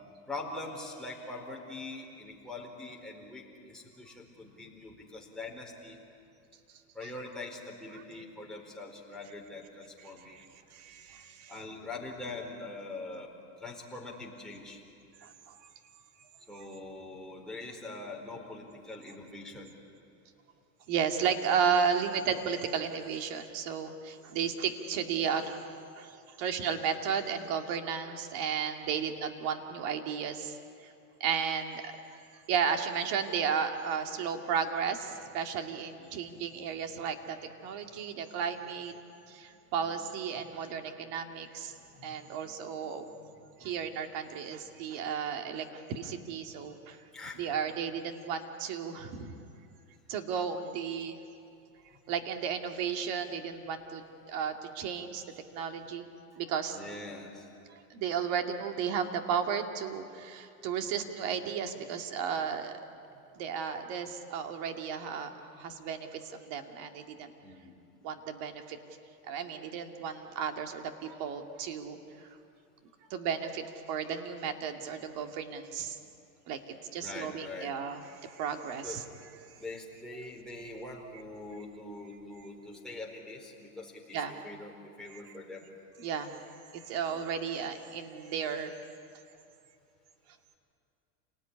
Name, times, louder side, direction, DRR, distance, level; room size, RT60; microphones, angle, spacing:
voice 1, 0.3-6.0 6.9-10.5 11.5-13.3 13.6-14.8 16.5-19.7 36.0-36.2 39.8-40.0 41.6-42.1 42.4-43.3 47.1-47.4 56.7-57.4 67.4-67.7 77.0-77.8 78.8-79.0 79.6-85.6 87.1-87.3, left 2 dB, ahead, -3 dB, 4.4 m, -43 dB
voice 2, 10.3-11.5 15.2-15.5 16.5-16.6 20.9-25.4 26.0-30.6 30.8-30.9 31.2-31.9 32.3-37.4 37.6-38.9 39.3-41.7 42.0-43.0 43.6-47.0 47.4-49.4 50.1-51.2 52.1-54.0 54.3-55.2 55.5-56.1 56.4-56.8 57.7-62.8 63.4-67.3 68.0-68.8 69.3-72.3 73.1-76.0 76.5-79.0 84.1-84.4 86.0-86.3 86.7-88.7, right 7 dB, 50° right, 5 dB, 2.5 m, -34 dB
28.0 x 19.0 x 10.0 m, 2.6 s
supercardioid pair, 135°, 47 cm